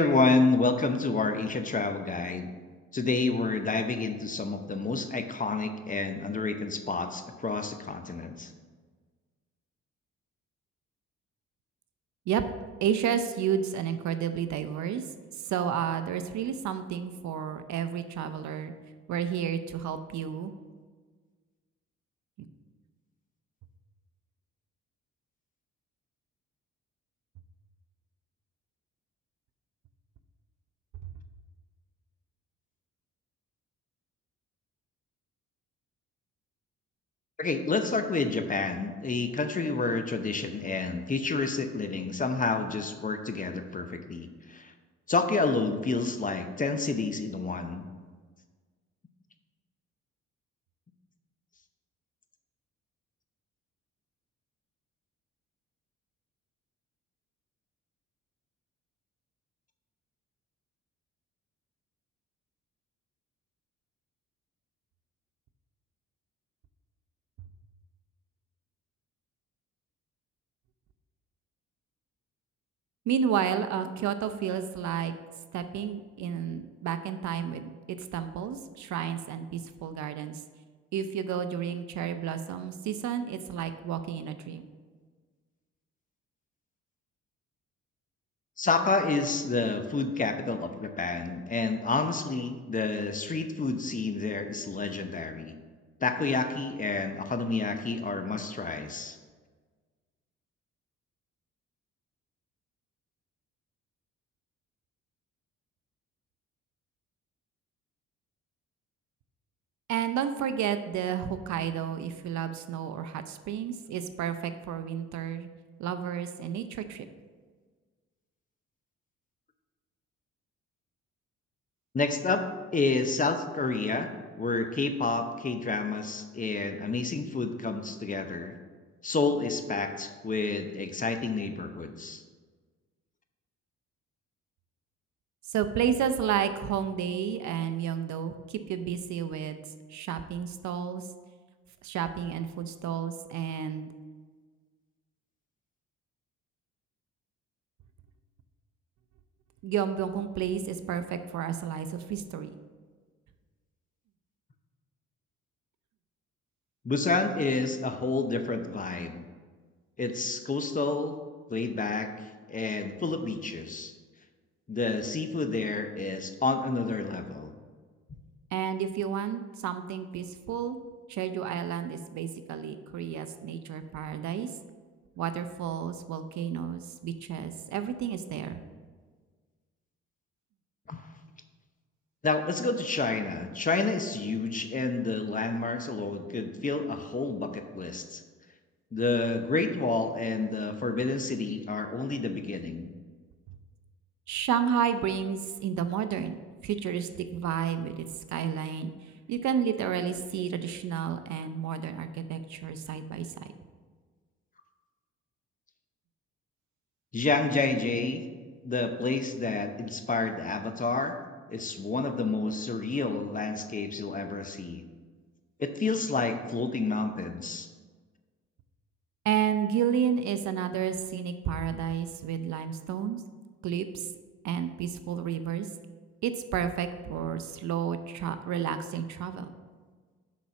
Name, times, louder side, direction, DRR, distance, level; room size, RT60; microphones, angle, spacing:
voice 1, 0.0-2.5 2.9-8.5 37.4-44.7 45.1-47.9 88.6-95.5 96.0-99.2 121.9-122.4 122.7-124.1 124.4-128.6 129.0-132.2 156.8-159.3 160.0-161.2 161.5-162.1 162.5-163.9 164.7-167.5 180.9-181.0 182.2-188.2 188.9-192.9 207.1-208.2 208.6-211.2 211.5-214.8 215.6-217.7, left 3 dB, 25° left, 8 dB, 0.7 m, -29 dB
voice 2, 12.8-15.0 15.5-18.7 19.1-20.5 73.1-75.1 75.5-77.7 78.1-80.4 80.9-84.6 109.9-115.5 115.8-117.1 135.5-139.6 139.9-141.0 141.8-143.9 149.6-152.5 168.5-170.8 171.1-174.5 175.2-178.6 194.3-196.4 196.6-198.1 198.3-198.9 199.3-203.5 219.2-223.2 223.6-224.1 224.4-225.7 226.2-229.5, right 8 dB, 60° right, 10 dB, 0.6 m, -31 dB
6.1 x 4.1 x 5.8 m, 1.5 s
supercardioid pair, 60°, 32 cm